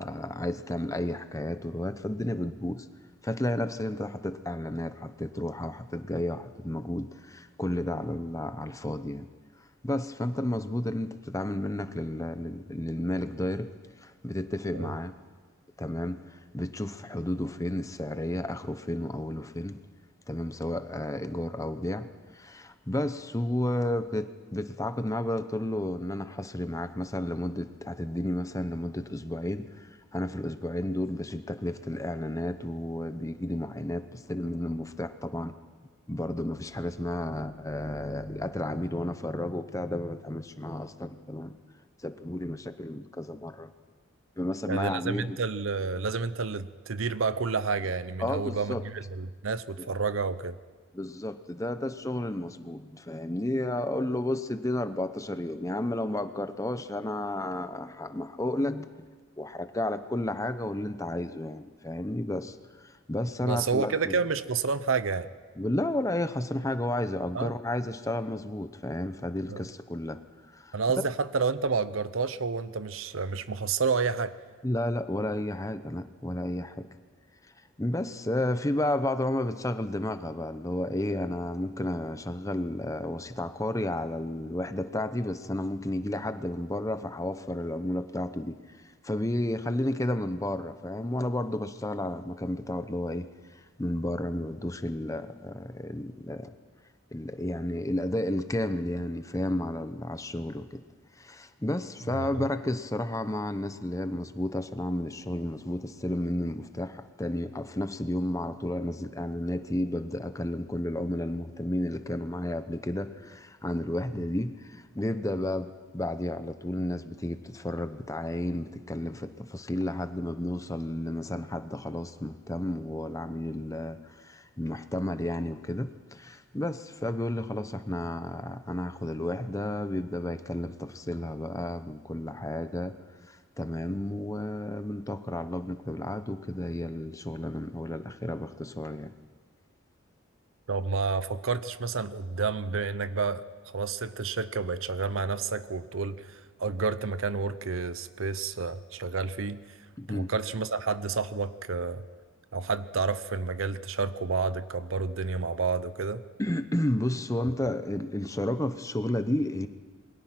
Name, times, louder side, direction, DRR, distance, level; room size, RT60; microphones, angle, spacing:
voice 1, 0.0-2.9 3.2-9.3 9.8-13.7 14.0-15.1 15.8-19.8 20.3-22.1 22.3-35.6 36.1-41.6 42.0-43.7 44.4-45.4 48.2-48.8 49.8-49.9 50.9-58.9 59.4-64.2 65.6-70.2 70.5-70.7 74.6-76.9 77.8-88.6 89.0-93.3 93.5-96.5 97.1-100.8 101.2-133.0 133.3-139.1 150.0-150.3 156.4-159.7, left 1 dB, 15° left, 10 dB, 0.8 m, -32 dB
voice 2, 44.7-50.6 63.4-65.3 67.3-67.5 69.5-69.6 70.7-74.3 102.1-102.4 140.7-143.4 143.7-149.6 150.1-152.0 152.5-156.2, right 4 dB, 80° right, 15 dB, 0.8 m, -30 dB
27.5 x 22.0 x 6.0 m, 1.4 s
head